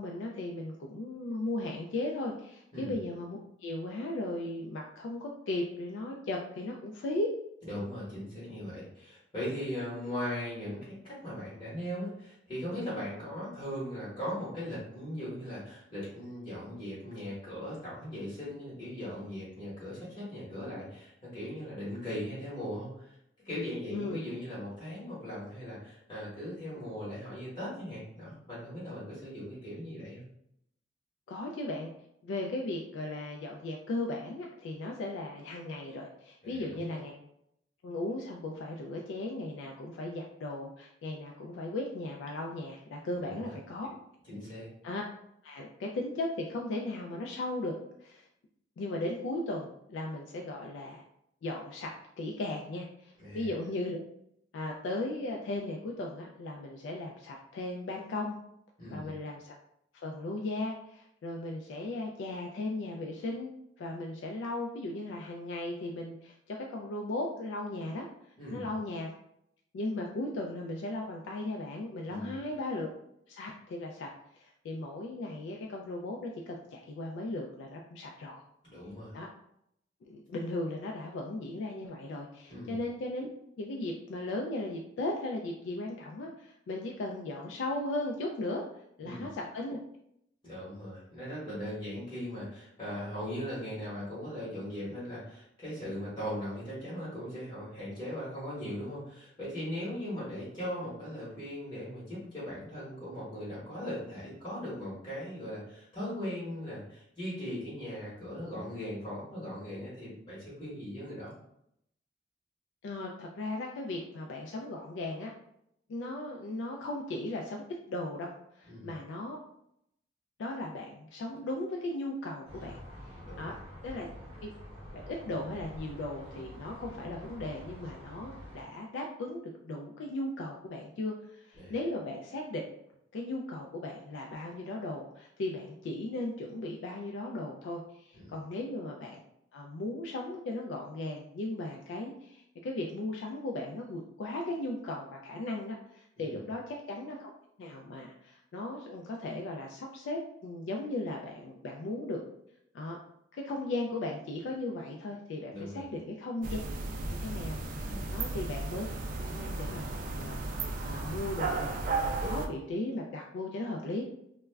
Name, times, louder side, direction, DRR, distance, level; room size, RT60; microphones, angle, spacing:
voice 1, 0.0-7.4 23.9-24.2 31.3-31.9 32.2-37.1 37.8-43.9 44.8-45.1 45.4-47.7 48.0-48.3 48.8-51.0 51.4-54.0 54.5-58.4 58.9-59.5 59.9-69.1 69.7-72.9 73.3-74.1 74.3-78.4 79.1-79.3 80.0-83.3 83.6-88.6 89.0-89.8 112.8-115.3 115.9-119.4 120.4-123.5 123.8-124.1 124.4-124.5 124.9-129.4 129.6-132.6 133.1-139.2 139.5-147.3 147.6-152.2 152.7-153.0 153.3-156.6 157.1-158.9 159.2-164.0, left 2 dB, 85° left, 0 dB, 0.3 m, -37 dB
voice 2, 7.6-23.2 23.4-30.2 36.4-37.0 43.2-43.5 44.3-44.7 53.2-53.5 58.8-59.1 68.4-68.7 72.1-72.4 78.6-79.1 82.5-82.8 89.0-89.2 90.4-111.3 118.7-118.9 123.2-123.5 131.5-131.7 138.1-138.3 146.2-146.4 155.5-155.8 157.8-158.1, equal, 25° left, -9 dB, 1.0 m, -39 dB
sound 1, 122.5-128.6, equal, 30° right, 0.8 m, -47 dB
sound 2, 156.4-162.5, right 3 dB, 45° right, 0.3 m, -34 dB
2.3 x 2.1 x 3.2 m, 0.76 s
head